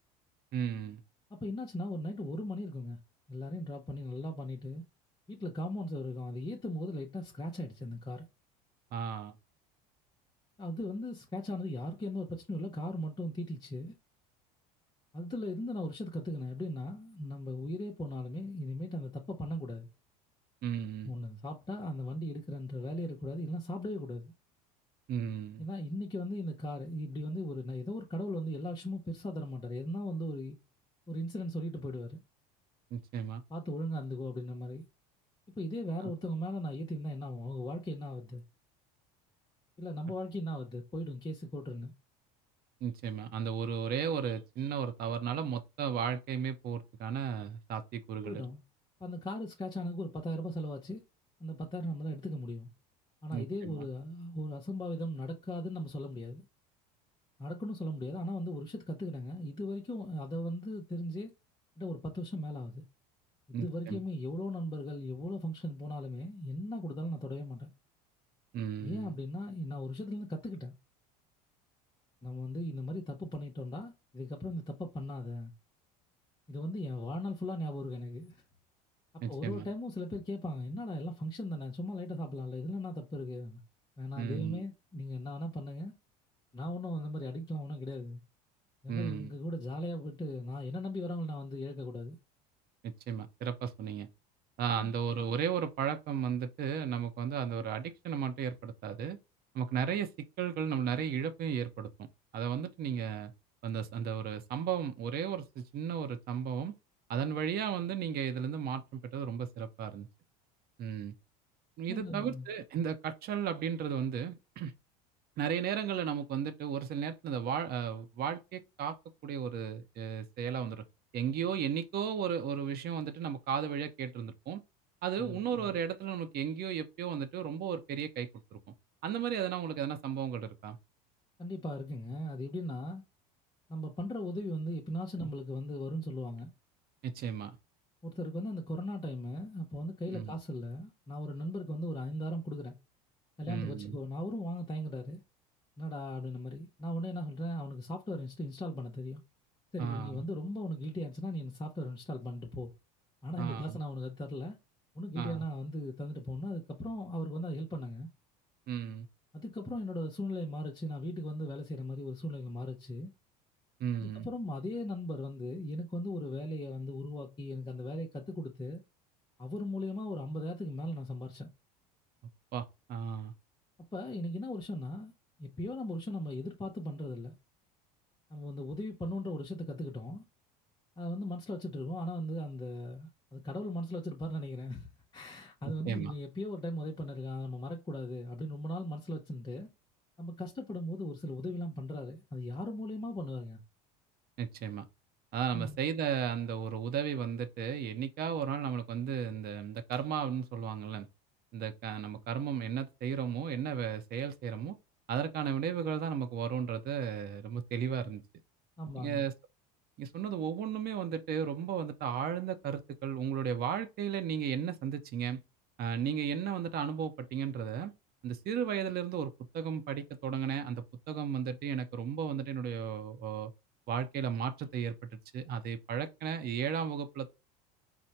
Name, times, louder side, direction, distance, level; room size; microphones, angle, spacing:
voice 1, 0.5-1.0 8.9-9.3 20.6-21.1 25.1-25.6 32.9-33.4 36.0-36.1 42.8-48.4 53.3-53.9 63.5-64.0 68.5-69.2 79.2-79.7 84.2-84.7 88.9-89.3 92.8-94.1 94.6-99.2 99.5-101.9 102.3-103.3 103.6-106.7 107.1-110.1 110.8-111.1 111.8-114.7 115.4-119.0 119.2-120.8 121.1-124.6 125.0-128.6 129.0-130.8 137.0-137.6 140.1-140.4 143.5-144.0 149.8-150.2 153.4-153.8 155.2-155.4 158.7-159.1 163.8-164.3 172.5-173.3 185.9-186.1 194.4-194.9 195.3-201.1 201.5-204.8 205.1-208.2 208.9-209.3 210.0-215.4 215.8-217.9 218.2-223.5 223.9-227.3, right 8 dB, 50° right, 0.8 m, -35 dB
voice 2, 1.3-3.0 3.3-4.8 5.3-8.3 10.6-13.9 15.1-19.9 21.0-24.3 25.6-30.6 31.1-32.2 33.5-34.9 35.5-38.4 39.8-41.9 48.2-48.6 49.0-51.0 51.4-52.7 53.2-56.4 57.4-61.3 61.8-62.8 63.5-67.7 68.8-70.7 72.2-75.5 76.5-78.4 79.3-83.6 84.0-85.9 86.5-88.2 88.8-92.2 94.8-94.9 111.9-112.5 125.2-125.4 131.4-133.0 133.7-136.5 138.0-142.7 143.4-145.2 145.8-149.2 149.7-152.7 153.2-154.6 154.9-158.1 159.3-163.1 164.0-168.8 169.4-171.5 173.8-175.1 175.4-177.3 178.3-180.2 181.0-184.9 185.1-189.7 190.2-193.6 195.5-195.8 208.8-209.2, left 1 dB, 20° left, 0.8 m, -38 dB
4.4 x 2.1 x 4.1 m
hypercardioid pair, 85°, 21 cm